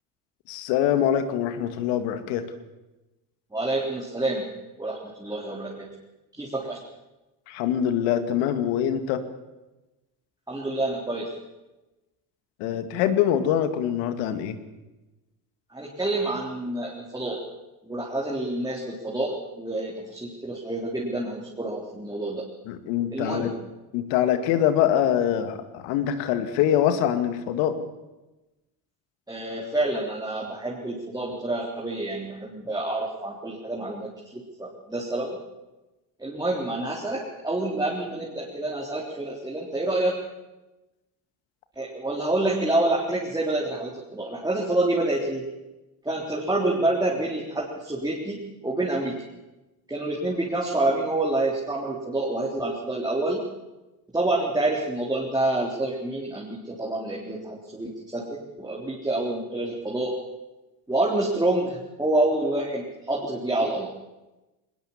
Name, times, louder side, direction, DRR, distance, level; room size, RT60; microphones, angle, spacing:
voice 1, 0.5-2.4 7.5-9.2 12.6-14.6 22.7-23.5 23.9-27.8, left 10 dB, 80° left, 9 dB, 2.3 m, -24 dB
voice 2, 3.5-4.5 4.8-5.9 6.3-6.8 10.5-11.3 15.7-17.4 17.8-22.4 23.1-23.5 29.3-35.4 36.2-40.2 41.8-45.4 46.0-49.2 49.9-53.4 54.1-60.2 60.9-63.9, right 2 dB, 10° right, -3 dB, 3.9 m, -27 dB
20.0 x 20.0 x 7.3 m, 1.1 s
supercardioid pair, 95°, 43 cm